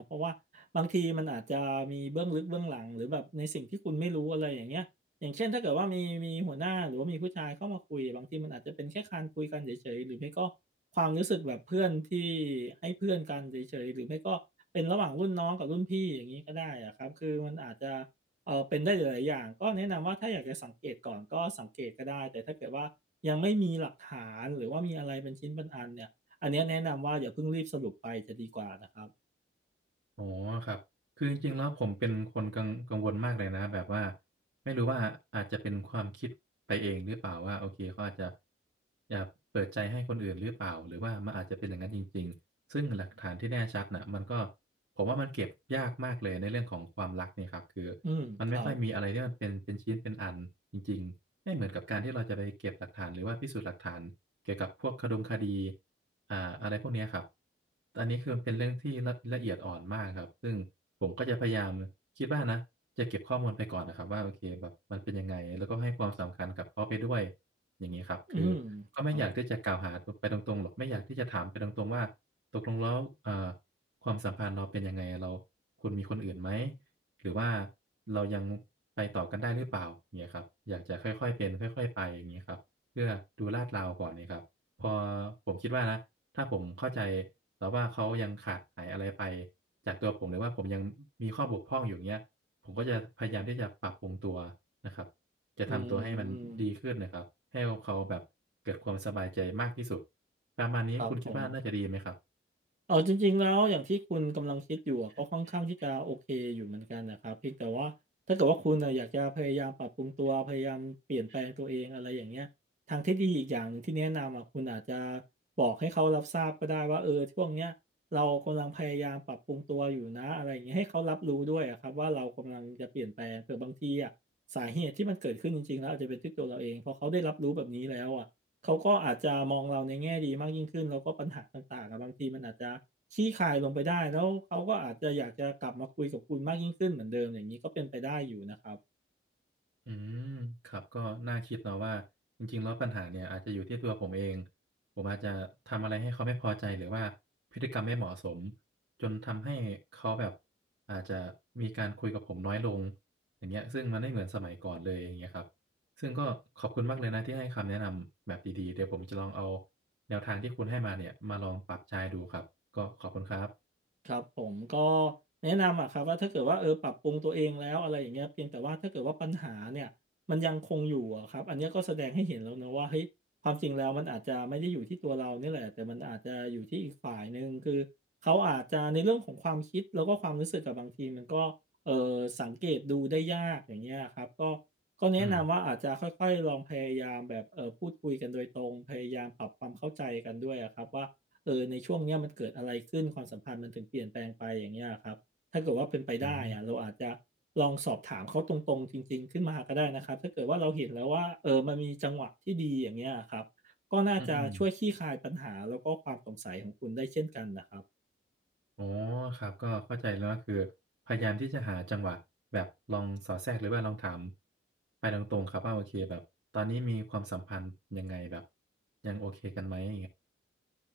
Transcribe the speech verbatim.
เพราะว่าบางทีมันอาจจะมีเบื้องลึกเบื้องหลังหรือแบบในสิ่งที่คุณไม่รู้อะไรอย่างเงี้ยอย่างเช่นถ้าเกิดว่ามีมีหัวหน้าหรือว่ามีผู้ชายเข้ามาคุยบางทีมันอาจจะเป็นแค่การคุยกันเฉยๆหรือไม่ก็ความรู้สึกแบบเพื่อนที่ให้เพื่อนกันเฉยๆหรือไม่ก็เป็นระหว่างรุ่นน้องกับรุ่นพี่อย่างงี้ก็ได้อะครับคือมันอาจจะเอ่อเป็นได้หลายๆอย่างก็แนะนำว่าถ้าอยากจะสังเกตก่อนก็สังเกตก็ได้แต่ถ้าเกิดว่ายังไม่มีหลักฐานหรือว่ามีอะไรเป็นชิ้นเป็นอันเนี่ยอันเนี้ยแนะนำว่าอย่าเพิ่งรีบสรุปไปจะดีกว่านะครับอ๋อครับคือจริงๆแล้วผมเป็นคนกังกังวลมากเลยนะแบบว่าไม่รู้ว่าอาจจะเป็นความคิดไปเองหรือเปล่าว่าโอเคเขาอาจจะอยากเปิดใจให้คนอื่นหรือเปล่าหรือว่ามันอาจจะเป็นอย่างนั้นจริงๆซึ่งหลักฐานที่แน่ชัดน่ะมันก็ผมว่ามันเก็บยากมากเลยในเรื่องของความรักเนี่ยครับคืออืมมันครับไม่ค่อยมีอะไรที่มันเป็นเป็นชิ้นเป็นอันจริงๆไม่เหมือนกับการที่เราจะไปเก็บหลักฐานหรือว่าพิสูจน์หลักฐานเกี่ยวกับพวกขดงคดีอ่าอะไรพวกเนี้ยครับ อันนี้คือเป็นเรื่องที่ละละเอียดอ่อนมากครับซึ่งผมก็จะพยายามคิดว่านะจะเก็บข้อมูลไปก่อนน่ะครับว่าโอเคแบบมันเป็นยังไงแล้วก็ให้ความสำคัญกับเขาไปด้วยอย่างงี้ครับคืออืมก็ไม่อยากที่จะกล่าวหาตไปตรงๆหรอกไม่อยากที่จะถามไปตรงๆว่าตกลงแล้วอ่าความสัมพันธ์เราเป็นยังไงเราคุณมีคนอื่นไหมหรือว่าเรายังไปต่อกันได้หรือเปล่าเงี้ยครับอยากจะค่อยๆเป็นค่อยๆไปอย่างงี้ครับเพื่อดูลาดราวก่อนงี้ครับพอผมคิดว่านะถ้าผมเข้าใจ แต่ว่าเขายังขาดหายอะไรไปจากตัวผมหรือว่าผมยังมีข้อบกพร่องอยู่อย่างเงี้ยผมก็จะพยายามที่จะปรับปรุงตัวนะครับจะอืทำตัวให้มันดีมขึ้นนะครับให้เขาแบบเกิดความสบายใจมากที่สุดประมาณนี้คุณคิดครับผม ว่าน่าจะดีไหมครับอ๋อจริงๆแล้วอย่างที่คุณกำลังคิดอยู่อะก็ค่อนข้างที่จะโอเคอยู่เหมือนกันนะครับเพียงแต่ว่าถ้าเกิดว่าคุณน่ะอยากจะพยายามปรับปรุงตัวพยายามเปลี่ยนแปลงตัวเองอะไรอย่างเงี้ยทางที่ดีอีกอย่างหนึ่งที่แนะนำอะคุณอาจจะบอกให้เขารับทราบก็ได้ว่าเออช่วงเนี้ยเรากำลังพยายามปรับปรุงตัวอยู่นะอะไรอย่างเงี้ยให้เขารับรู้ด้วยอะครับว่าเรากำลังจะเปลี่ยนแปลงเผื่อบางทีอะสาเหตุที่มันเกิดขึ้นจริงๆแล้วอาจจะเป็นที่ตัวเราเองพอเขาได้รับรู้แบบนี้แล้วอะ เขาก็อาจจะมองเราในแง่ดีมากยิ่งขึ้นแล้วก็ปัญหาต่างๆอะบางทีมันอาจจะคลี่คลายลงไปได้แล้วเขาก็อาจจะอยากจะกลับมาคุยกับคุณมากยิ่งขึ้นเหมือนเดิมอย่างงี้ก็เป็นไปได้อยู่นะครับอืมครับก็น่าคิดเนาะว่าจริงๆแล้วปัญหาเนี่ยอาจจะอยู่ที่ตัวผมเองผมอาจจะทำอะไรให้เขาไม่พอใจหรือว่าพฤติกรรมไม่เหมาะสมจนทำให้เขาแบบอาจจะมีการคุยกับผมน้อยลงอย่างเงี้ยซึ่งมันไม่เหมือนสมัยก่อนเลยอย่างเงี้ยครับซึ่งก็ขอบคุณมากเลยนะที่ให้คำแนะนำแบบดีๆเดี๋ยวผมจะลองเอาแนวทางที่คุณให้มาเนี่ยมาลองปรับใช้ดูครับก็ขอบคุณครับครับผมก็แนะนำอะครับว่าถ้าเกิดว่าเออปรับปรุงตัวเองแล้วอะไรอย่างเงี้ยเพียงแต่ว่าถ้าเกิดว่าปัญหาเนี่ยมันยังคงอยู่อะครับอันเนี้ยก็แสดงให้เห็นแล้วนะว่าเฮ้ยความจริงแล้วมันอาจจะไม่ได้อยู่ที่ตัวเราเนี่ยแหละแต่มันอาจจะอยู่ที่อีกฝ่ายหนึ่งคือเขาอาจจะในเรื่องของความคิดแล้วก็ความรู้สึกอะบางทีมันก็เอ่อสังเกตดูได้ยากอย่างเงี้ยอะครับก็ก็อืแนะมนำว่าอาจจะค่อยๆลองพยายามแบบเอ่อพูดคุยกันโดยตรงพยายามปรับความเข้าใจกันด้วยอะครับว่า เออในช่วงเนี้ยมันเกิดอะไรขึ้นความสัมพันธ์มันถึงเปลี่ยนแปลงไปอย่างเงี้ยอะครับถ้าเกิดว่าเป็นไปอืได้อะมเราอาจจะลองสอบถามเขาตรงๆจริงๆขึ้นมาก็ได้นะครับถ้าเกิดว่าเราเห็นแล้วว่าเออมันมีจังหวะที่ดีอย่างเงี้ยอะครับก็น่าอืจะช่วยม คลี่คลายปัญหาแล้วก็ความสงสัยของคุณได้เช่นกันน่ะครับอ๋อครับก็เข้าใจแล้วก็คือพยายามที่จะหาจังหวะแบบลองสอดแทรกหรือว่าลองถามไปตรงๆครับว่าโอเคแบบตอนนี้มีความสัมพันธ์ยังไงแบบยังโอเคกันไหมอย่างเงี้ย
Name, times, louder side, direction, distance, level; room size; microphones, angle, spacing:
voice 1, 0.0-4.9 5.2-10.5 10.9-14.4 14.7-18.1 18.5-22.9 23.2-26.1 26.4-29.1 48.0-48.8 68.3-68.8 69.1-69.2 95.7-96.7 101.0-101.5 102.9-107.9 108.3-112.5 112.9-115.2 115.6-117.7 118.1-124.1 124.5-128.2 128.6-132.8 133.1-138.8 164.0-165.1 165.4-169.9 170.3-173.1 173.4-177.9 178.2-181.5 181.9-184.6 185.0-191.1 191.5-195.2 195.5-197.2 197.6-203.4 203.9-207.8, right 2 dB, 40° right, 1.0 m, -33 dB
voice 2, 30.2-30.8 31.2-34.1 34.7-36.3 36.7-38.3 39.1-39.3 39.5-42.3 42.7-44.5 45.0-48.0 48.4-50.5 50.7-51.1 51.5-54.1 54.5-55.7 56.3-57.3 57.9-60.6 61.0-61.9 62.2-62.6 63.0-67.3 67.8-68.6 69.0-72.1 72.5-73.5 74.0-75.4 75.8-76.8 77.2-77.7 78.1-78.6 79.0-82.6 83.0-84.4 84.8-86.0 86.3-87.3 87.6-89.5 89.9-90.9 91.2-92.2 92.6-94.5 94.8-95.1 95.6-97.2 97.5-98.2 98.7-100.0 100.6-102.1 105.8-105.9 139.9-142.0 142.4-144.4 145.0-147.1 147.5-148.5 149.0-150.3 150.9-152.9 153.4-155.4 156.0-159.6 160.1-162.4 162.7-163.5 185.2-185.4 196.2-196.6 204.2-204.6 208.8-210.7 211.1-212.2 212.5-214.3 215.0-216.2 216.5-218.4 219.0-220.1, right 2 dB, 85° right, 1.6 m, -35 dB
12.5 x 5.7 x 2.4 m
head